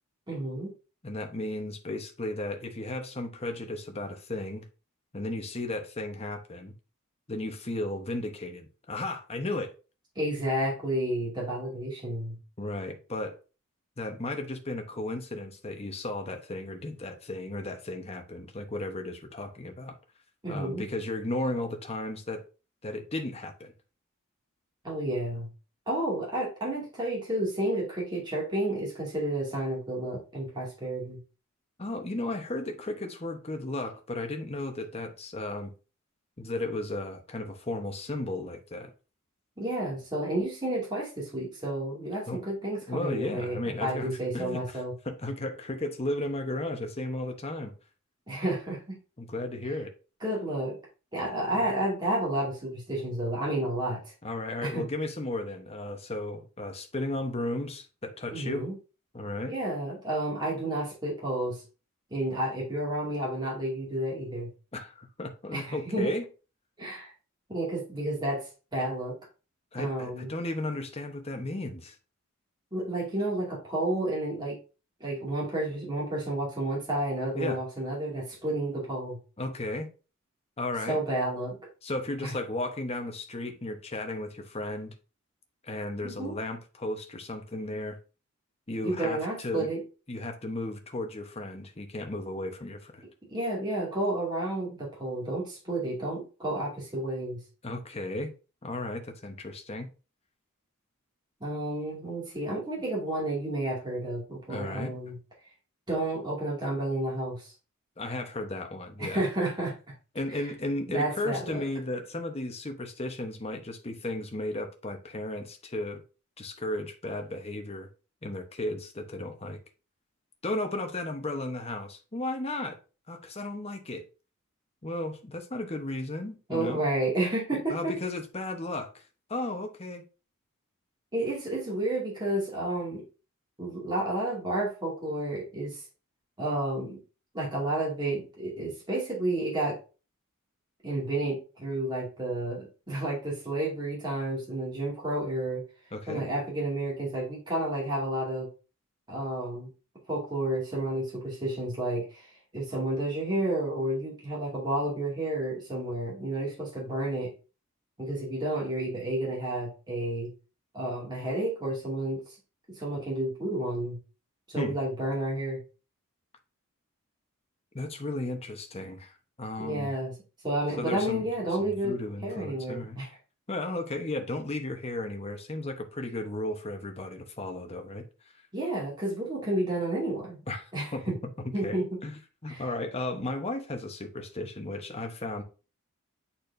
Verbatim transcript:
Hmm. And that means basically that if you have some prejudice about a thing, and then you see that thing happen, then you feel vindicated. Aha, I knew it. Exactly, the validation. Right. But that might have just been a coincidence that you saw that thing or did that thing or that thing happened, like whatever it is we're talking about. Um, Hmm. because you're ignoring all the times that that it didn't happen. Oh yeah. Oh, I, I meant to tell you too, seeing a cricket chirping is considered a sign of good luck and prosperity. Oh, you know, I heard that crickets were good luck, but I didn't know that that's um, that it was a kind of a formal symbol like that. Yeah, so and you've seen it twice this week, so you got some Oh, good things well, coming your yeah. I way, mean, if I've I do say so myself. got I've got crickets living in my garage. I see them all the time. I'm glad to hear it. Good luck. Yeah, I, I, I have a lot of superstitions though. I mean, a lot. All right, all right. Well, give me some more then. Uh, so, uh, spitting on brooms that touch you. Hmm. All right. Yeah, um, I do not split poles, and I, if you're around me, I would not let you do that either. Okay. Yeah, because because that's bad luck. I, I I Um, don't even understand what that means. l- like you know, like a pole, and then like like one person one person walks on one side, and the other one Yeah. walks on the other. That's splitting the pole. Okay. All So right. bad luck. So if you're just like walking down the street and you're chatting with your friend and there's a Mhm. lamp post or something there, you You better have not split to it. you have to move towards your friend. You can't move away from your friend. Yeah, yeah. Go around the pole. Don't split it. Don't go opposite ways. Okay. All right, that's interesting. Um, let me see. I'm gonna think of one that you may have heard of All before. right. Um, don't open up the umbrella in the house. I have heard that one. Yeah. And, and and it That's occurs that to me look. that some of these superstitions might just be things made up by parents to discourage bad behavior in their kids that they don't like. Don't open up that umbrella in the house. Why not? Oh, because I don't like it. Well, that's not a good reason, you Oh, know? right. Oh, because it's bad luck. Oh, okay. It- It's it's weird because um a lot, a lot of our folklore is um like a lot of it it's basically it got invented through like the like the slavery times and the Jim Crow era from like Okay. African Americans. Like we kind of like have a lot of um folklore surrounding superstitions. Like if someone does your hair or you have like a ball of your hair somewhere, you know, you're supposed to burn it because if you don't, you're either A gonna have a um a headache or someone's someone can do voodoo on you. So we Hmm. like burn our hair. That's really interesting. Um, Yeah. So I mean, so but there's I mean, some yeah, don't some leave your voodoo hair influence. All anywhere. right. Well, okay, yeah, don't leave your hair anywhere. Seems like a pretty good rule for everybody to follow, though, right? Yeah, because voodoo can be done on anyone. Okay. All right. Uh, my wife has a superstition which I've found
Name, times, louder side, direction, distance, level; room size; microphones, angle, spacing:
voice 1, 0.3-0.7 10.2-12.4 20.4-20.8 24.8-25.5 25.9-31.2 39.6-44.9 48.3-48.9 50.2-50.8 51.1-54.1 54.6-54.8 58.3-58.7 59.5-61.6 62.1-64.5 65.5-66.1 66.8-67.1 67.5-69.1 69.8-70.3 72.7-74.6 75.0-79.2 80.9-81.6 82.2-82.3 86.0-86.3 88.8-89.8 93.3-97.4 101.4-105.2 105.9-107.5 109.0-109.7 110.3-110.5 110.9-111.6 126.5-127.9 131.1-133.0 133.6-135.8 136.4-137.0 137.3-139.8 140.8-145.6 146.1-148.5 149.1-149.7 150.1-157.3 158.0-160.3 160.7-162.2 162.7-164.0 164.5-165.6 169.6-170.1 170.4-172.0 172.2-173.1 178.5-180.4 180.7-181.2 181.5-181.8 182.5-182.6, right 1 dB, 20° right, 2.3 m, -31 dB
voice 2, 1.0-4.6 5.1-6.7 7.3-9.7 12.6-13.4 14.0-19.9 20.5-22.4 22.8-23.7 31.8-35.7 36.4-38.9 42.3-42.5 42.9-47.7 49.2-49.9 51.5-51.7 54.2-58.6 59.1-59.5 64.7-66.2 69.7-72.0 77.3-77.6 79.4-79.9 80.6-81.0 81.8-84.9 85.6-88.0 88.7-89.7 90.1-93.0 97.6-98.3 98.6-99.9 104.5-104.9 108.0-109.2 110.1-116.0 116.4-117.9 118.2-119.6 120.4-122.8 123.1-124.0 124.8-126.8 127.5-129.0 129.3-130.0 145.9-146.2 164.6-164.7 167.7-169.9 170.8-171.3 171.6-173.0 173.5-178.0 180.5-181.0 181.6-181.8 182.0-185.4, left 2 dB, 30° left, 1.0 m, -34 dB
8.6 x 4.3 x 2.7 m
head